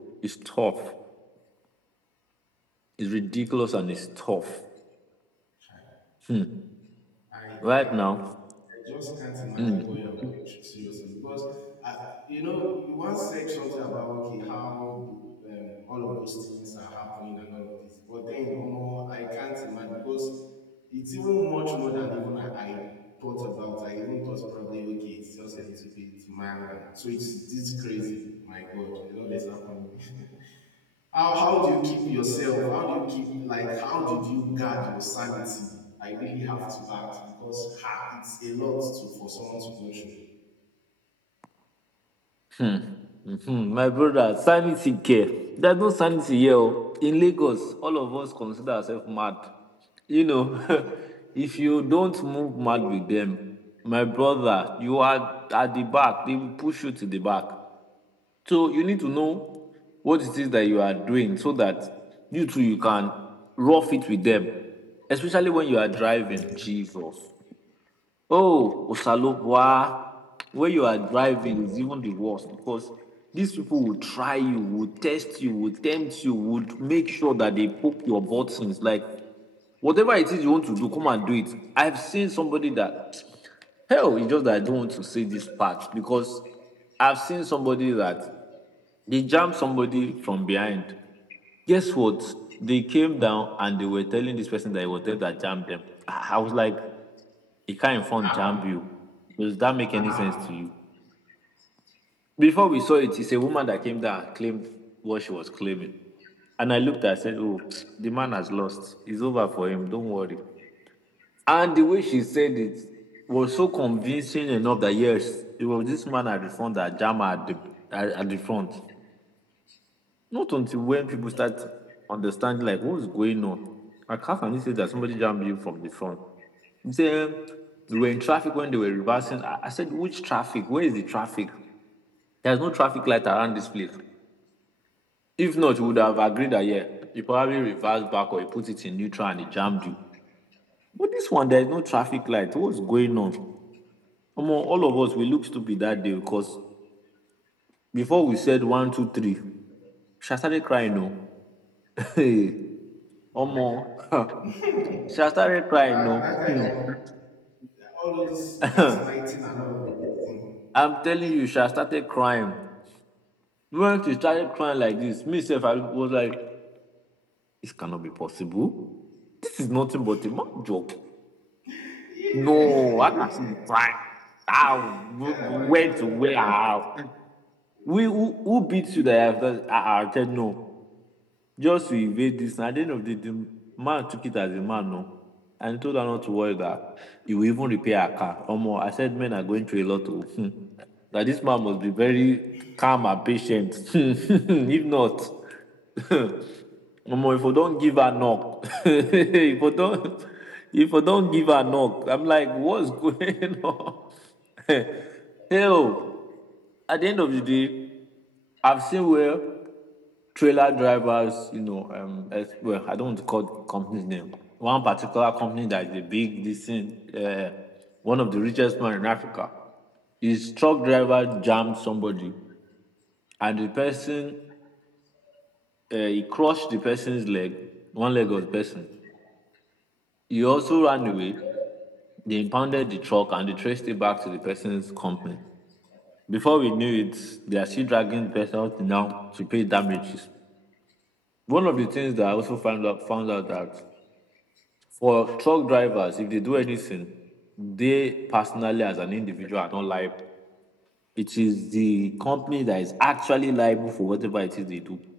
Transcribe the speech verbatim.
It's tough. It's ridiculous and it's tough. Hmm. I Right now. I just can't imagine Hmm. going on a trip seriously because I, you know, you once said something about okay how um, all of those things are happening and all of this, but then Omo, I can't imagine because it's even much more than even I, I thought about. I even thought probably okay, it's just a little bit mild, and so it's this crazy. My God, a lot is happening. how how do you keep yourself? How do you keep like how did you guard your sanity? I really have to ask because ha, it's a lot to for someone to go through. Hmm. My brother, sanity care. There's no sanity here. Oh. In Lagos, all of us consider ourselves mad. You know, if you don't move mad with them, my brother, you are at the back. They will push you to the back. So you need to know what it is that you are doing so that you too you can rough it with them. Especially when you are driving. Jesus. Oh, Osalopwa, where you are driving is even the worst because these people will try you, will test you, will tempt you, would make sure that they poke your buttons. Like whatever it is you want to do, come and do it. I've seen somebody that hell, it's just that I don't want to say this part because I've seen somebody that they jammed somebody from behind. Guess what? They came down and they were telling this person that it was them that jammed them. I I was like, he can't inform jam you. Does that make any sense to you? Before we saw it, it's a woman that came down and claimed what she was claiming. And I looked at her and said, oh, the man has lost. It's over for him. Don't worry. And the way she said it was so convincing enough that yes, it was this man at the front that jam her at the, at, at the front. Not until when people start understanding like what's going on. Like how can you say that somebody jammed you from the front? He said um, we were in traffic when they were reversing. I, I said, which traffic? Where is the traffic? There's no traffic light around this place. If not, you would have agreed that yeah, you probably reversed back or you put it in neutral and it jammed you. But this one, there is no traffic light. What's going on? Omo, all of us we look stupid that day because before we said one, two, three, she started crying. No, hey, Omo, she started crying. That, that kind of No. all those gaslighting and all of this thing. I'm telling you, she started crying. When she started crying like this, me self, I was like, this cannot be possible. This is nothing but a man joke. No, I can't see the crying. How? Where to where? How? We who, who beats you that after? I, I said no. Just to evade this. And at the end of the day, the man took it as a man, no. And he told her not to worry that he will even repair her car. Or more. I said men are going through a lot of hmm, that this man must be very calm and patient. If not, Omo, if I don't give her knock, if I don't if I don't give her knock, I'm like, what's going on? Hell, at the end of the day, I've seen where trailer drivers, you know, um, as, well, I don't want to call the company's name. One particular company that is a big, this thing, uh, one of the richest man in Africa, his truck driver jammed somebody, and the person, uh, he crushed the person's leg, one leg of the person. He also ran away. They impounded the truck and they traced it back to the person's company. Before we knew it, they are still dragging the person out now to pay damages. One of the things that I also found out found out that for truck drivers, if they do anything, they personally as an individual are not liable. It is the company that is actually liable for whatever it is they do.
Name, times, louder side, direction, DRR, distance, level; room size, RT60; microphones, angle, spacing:
voice 1, 0.2-0.7 3.0-4.6 6.3-6.5 7.6-8.2 9.6-9.8 10.2-10.3 42.5-42.8 43.2-45.3 45.6-46.8 47.0-49.4 50.1-50.8 51.3-53.4 53.8-57.4 58.5-59.4 60.0-61.8 62.3-63.1 63.6-64.5 65.1-67.1 68.3-69.9 70.5-72.8 73.3-79.0 79.8-81.5 81.8-83.2 83.9-86.4 87.0-88.2 89.1-90.8 91.7-92.3 92.6-95.8 96.1-96.8 97.7-98.8 99.4-100.7 102.4-104.7 105.0-105.9 106.6-108.8 109.1-110.4 111.5-112.7 113.3-115.3 115.6-117.6 117.9-118.7 120.3-121.5 122.1-123.6 124.1-126.2 126.8-127.3 127.9-131.6 132.4-133.9 135.4-136.9 137.1-139.9 141.0-143.4 144.4-146.5 147.9-149.4 150.2-151.1 152.0-152.5 153.3-154.3 155.2-156.2 156.5-156.7 158.6-159.0 160.7-162.6 163.7-166.4 167.6-168.7 169.4-170.8 172.3-174.0 174.5-177.1 177.9-180.6 181.6-183.5 183.8-185.1 185.6-190.5 191.1-192.4 192.8-195.6 196.0-196.3 197.1-203.9 204.7-204.9 205.5-206.0 206.9-207.7 208.6-209.4 210.4-214.3 214.6-217.5 218.0-219.5 220.2-222.3 223.4-224.3 225.9-227.5 227.9-228.9 230.3-231.4 232.3-235.4 236.3-240.2 241.5-243.7 245.0-247.1 247.6-250.1 251.2-255.0, equal, ahead, 10 dB, 1.3 m, -24 dB
voice 2, 7.3-8.0 8.7-17.7 18.1-20.3 20.9-22.8 23.2-30.6 31.1-40.1 51.4-51.8 52.6-52.8 66.3-66.5 71.5-71.6 98.2-98.5 99.9-100.4 106.2-106.3 110.6-110.7 121.0-121.2 127.9-128.0 153.3-153.7 154.4-155.0 155.9-156.8 157.7-160.4 170.1-170.2 171.6-173.7 174.6-174.8 175.2-176.6 177.8-178.0 192.5-192.7 218.0-218.1 218.5-218.7 231.3-231.5, left 3 dB, 65° left, -1 dB, 7.6 m, -31 dB
27.5 x 19.5 x 9.5 m, 1.3 s
figure-of-eight pair, 90°, 0 cm